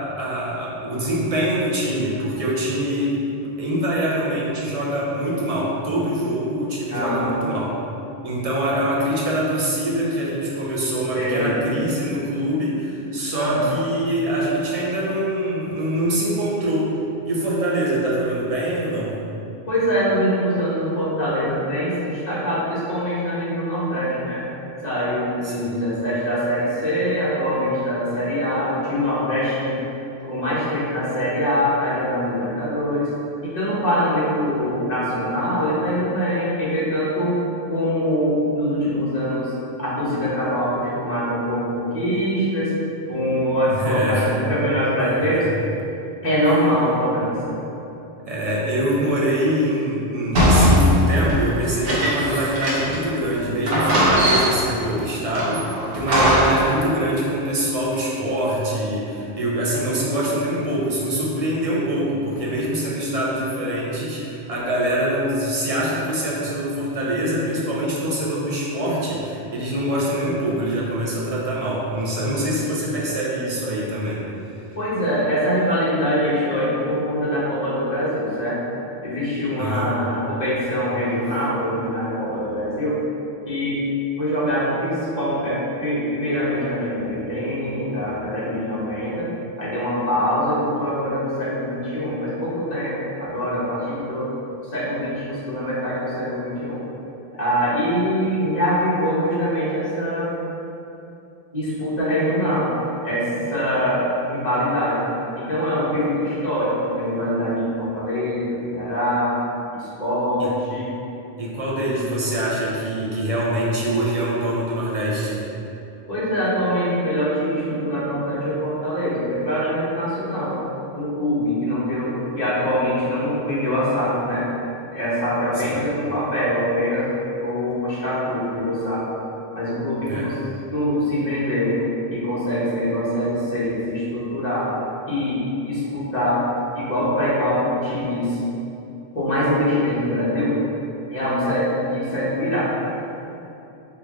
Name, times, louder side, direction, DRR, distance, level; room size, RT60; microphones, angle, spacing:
voice 1, 0.0-3.3 3.6-7.7 8.2-16.9 17.2-19.2 25.4-25.8 43.7-44.3 45.3-45.4 46.4-46.6 48.3-74.6 79.6-80.0 110.4-110.5 111.4-115.4 125.5-125.8 130.0-130.3, right 1 dB, 40° right, -5 dB, 0.6 m, -24 dB
voice 2, 6.9-7.3 11.1-11.5 13.3-13.7 19.7-24.4 24.8-29.8 30.2-33.1 33.4-37.4 37.7-39.5 39.8-42.7 43.1-45.5 46.2-47.3 74.7-78.6 79.0-83.0 83.5-83.8 84.2-89.3 89.6-94.3 94.7-96.8 97.4-100.3 101.5-102.7 103.0-105.0 105.3-109.4 110.0-110.9 116.1-120.5 120.9-124.5 124.9-129.0 129.5-130.3 130.7-131.7 132.1-134.7 135.1-136.4 136.7-138.4 139.1-140.5 141.1-142.7, equal, 40° left, -9 dB, 1.0 m, -23 dB
sound 1, 50.4-53.1 53.3-53.4 53.7-54.8 55.4-56.7, equal, 60° right, 0.9 m, -19 dB
3.1 x 2.5 x 3.5 m, 2.8 s
omnidirectional pair, 1.1 m